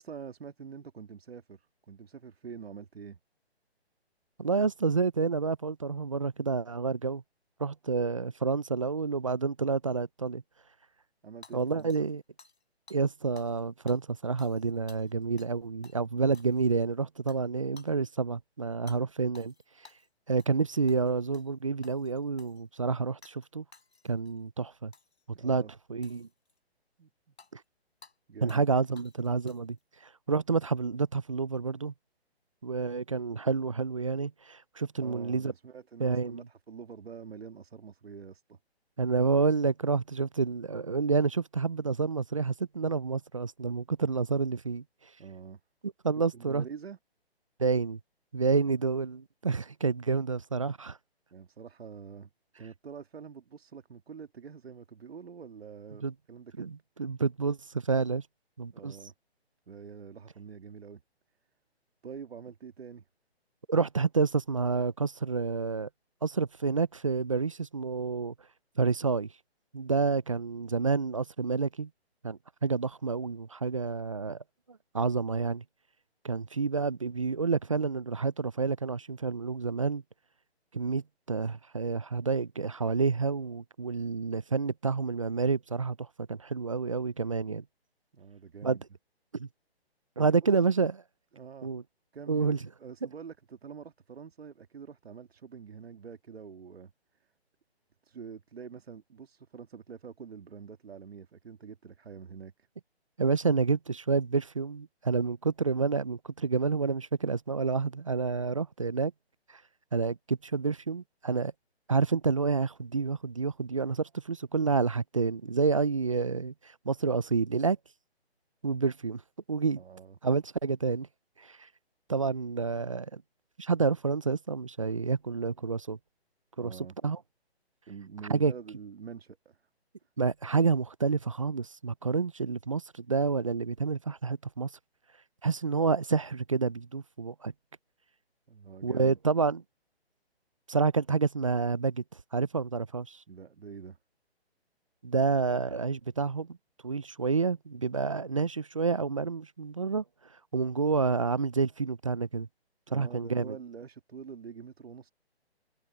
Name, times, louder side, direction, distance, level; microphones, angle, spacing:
voice 1, 0.0-3.2 11.2-12.1 25.3-25.7 27.0-27.3 28.3-28.6 35.0-38.6 45.2-45.6 46.3-47.0 51.3-52.3 52.6-56.7 58.7-59.1 59.7-61.0 62.0-63.0 88.1-88.8 90.2-90.3 91.3-91.7 92.1-96.9 98.0-102.5 119.8-120.2 126.6-127.0 127.9-129.6 138.5-139.2 143.3-144.0 152.9-155.1, right 6 dB, 70° right, 1.9 m, -46 dB
voice 2, 4.4-7.2 7.6-10.4 11.5-12.2 12.9-19.5 20.3-23.6 24.0-24.9 25.4-25.6 25.9-26.3 27.5-27.6 28.4-29.8 30.3-31.9 32.6-35.5 36.0-36.5 39.0-44.8 46.0-46.6 47.6-48.0 48.3-51.0 56.0-56.1 56.6-58.2 58.6-59.0 63.7-65.9 66.2-68.3 68.8-69.3 69.7-71.9 72.2-74.4 74.9-75.6 76.2-80.0 80.7-87.6 88.6-88.8 89.3-89.5 90.2-91.0 91.6-91.8 92.3-92.6 103.2-109.1 109.5-109.6 109.9-111.5 111.9-117.8 118.6-119.2 119.5-119.8 120.2-121.1 121.4-121.7 122.1-123.2 123.6-126.0 126.6-127.2 128.3-128.5 130.2-134.7 135.4-137.5 138.8-139.6 140.7-142.0 142.3-143.2 145.0-146.6 146.8-150.0 150.5-152.5 152.9-153.6, right 4 dB, 35° right, 0.4 m, -29 dB
Hammer / Shatter, 11.4-12.6 12.9-13.0 13.4-13.6 13.9-15.6 15.8-16.0 16.3-16.8 17.3-17.5 17.8-17.9 18.9-19.0 19.3-20.1 20.4-20.6 20.9-21.5 21.8-22.6 23.2-23.5 23.7-24.3 24.9-25.2 26.0-26.6 27.4-27.5 28.0-28.1 28.5-28.7 29.0-29.8, left 4 dB, 80° left, 5.4 m, -57 dB
hypercardioid pair, 155°, 32 cm